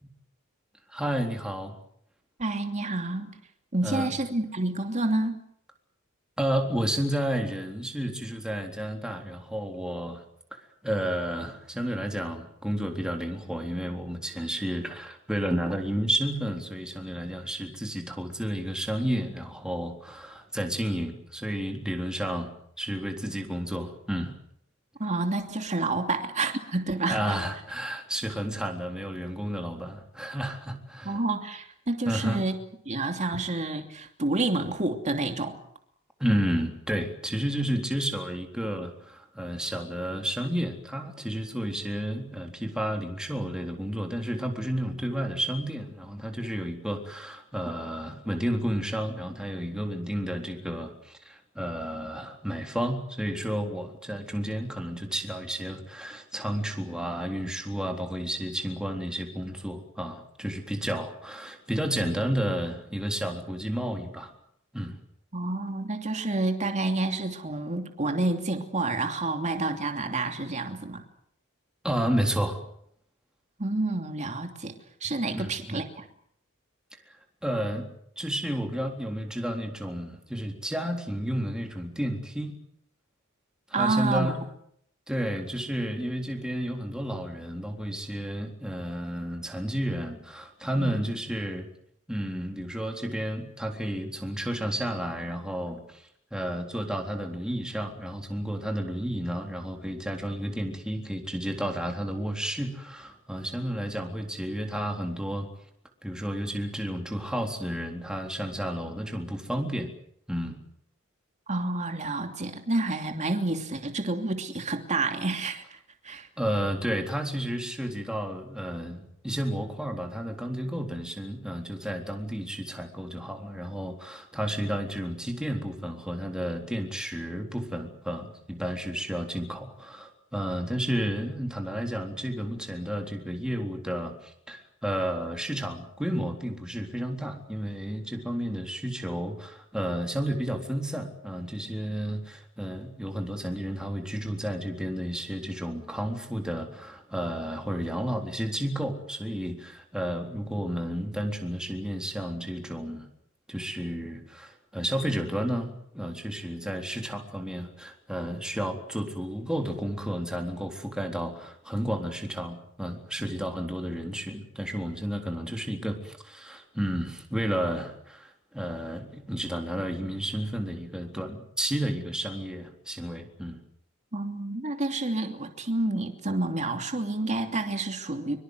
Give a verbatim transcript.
嗨，你好。嗨，你好，你现在是在哪里工作呢？呃，我现在人是居住在加拿大，然后我呃相对来讲工作比较灵活，因为我目前是为了拿到移民身份，所以相对来讲是自己投资了一个商业，然后在经营，所以理论上是为自己工作。嗯。哦，那就是老板，对吧？啊，是很惨的，没有员工的老板。哦，那就是比较像是独立门户的那种。嗯，对，其实就是接手了一个呃小的商业，它其实做一些呃批发零售类的工作，但是它不是那种对外的商店，然后它就是有一个呃稳定的供应商，然后它有一个稳定的这个呃买方，所以说我在中间可能就起到一些仓储啊、运输啊，包括一些清关的一些工作啊，就是比较比较简单的一个小的国际贸易吧。嗯。哦，那就是大概应该是从国内进货，然后卖到加拿大，是这样子吗？啊，没错。嗯，了解，是哪个品类呀？呃，就是我不知道你有没有知道那种，就是家庭用的那种电梯，它相啊，当，对，就是因为这边有很多老人，包括一些嗯、呃残疾人，他们就是嗯，比如说这边他可以从车上下来，然后呃坐到他的轮椅上，然后通过他的轮椅呢，然后可以加装一个电梯，可以直接到达他的卧室，啊、相对来讲会节约他很多，比如说尤其是这种住 house 的人，他上下楼的这种不方便，嗯。哦，了解，那还蛮有意思的，这个物体很大耶。呃，对，它其实涉及到呃一些模块儿吧，它的钢结构本身，嗯、就在当地去采购就好了。然后它涉及到这种机电部分和它的电池部分，呃，一般是需要进口。呃，但是坦白来讲，这个目前的这个业务的呃市场规模并不是非常大，因为这方面的需求呃相对比较分散啊、这些呃有很多残疾人他会居住在这边的一些这种康复的呃或者养老的一些机构，所以呃如果我们单纯的是面向这种就是呃消费者端呢，呃确实在市场方面呃需要做足够的功课才能够覆盖到很广的市场，嗯、涉及到很多的人群，但是我们现在可能就是一个嗯为了。呃，你知道拿到移民身份的一个短期的一个商业行为，嗯。嗯，那但是我听你这么描述，应该大概是属于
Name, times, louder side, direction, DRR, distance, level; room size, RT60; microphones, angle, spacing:
voice 1, 0.9-1.8 3.8-4.1 6.4-10.2 10.5-22.5 22.8-24.3 27.1-31.2 32.1-32.4 36.2-64.3 64.7-65.0 71.8-72.6 75.3-75.8 77.1-77.2 77.4-77.9 78.2-82.6 83.8-84.4 85.1-91.7 92.1-105.5 106.0-109.9 110.3-110.6 116.4-153.1 153.5-173.6, equal, 5° right, 3 dB, 3.8 m, -31 dB
voice 2, 2.4-3.4 3.7-5.4 25.0-27.4 31.0-32.6 32.9-35.6 65.3-71.0 73.6-74.7 75.0-76.1 83.7-84.3 90.8-91.0 111.5-115.8 116.0-116.3 174.1-178.4, right 2 dB, 35° right, 5 dB, 2.9 m, -29 dB
24.5 x 24.5 x 8.1 m, 0.68 s
head